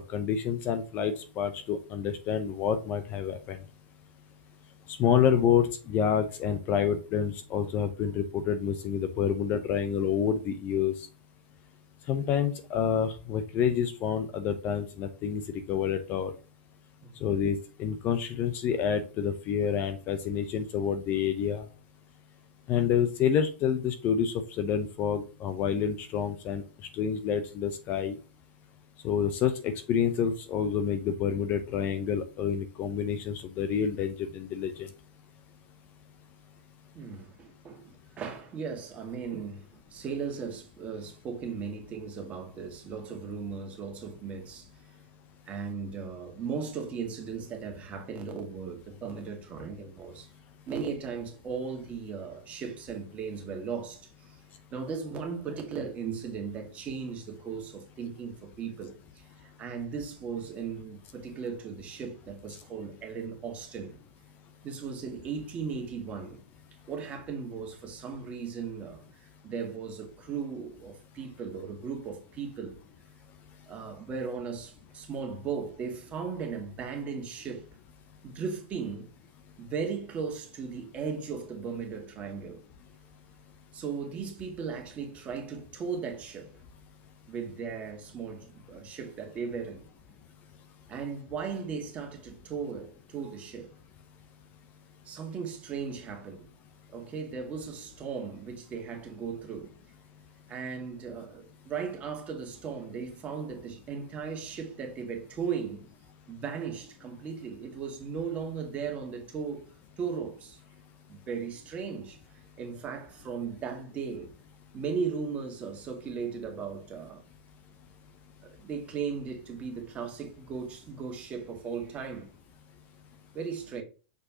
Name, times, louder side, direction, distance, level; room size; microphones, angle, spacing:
voice 1, 0.0-3.6 4.9-10.9 12.1-15.4 15.7-16.3 17.2-21.7 22.7-26.6 26.9-28.2 29.0-34.9, left 8 dB, 35° left, 0.8 m, -28 dB
voice 2, 36.9-44.7 45.4-50.3 50.7-54.4 54.7-64.0 64.6-66.4 66.9-72.8 73.7-77.6 78.2-79.1 79.6-82.6 83.7-86.5 87.3-89.8 90.9-93.7 95.1-96.5 96.9-99.8 100.5-105.9 106.3-109.7 110.0-110.6 111.1-112.2 112.6-114.3 114.7-117.2 118.4-122.3 123.3-123.8, right 6 dB, 25° right, 1.9 m, -37 dB
6.4 x 5.2 x 2.9 m
hypercardioid pair, 135°, 5 cm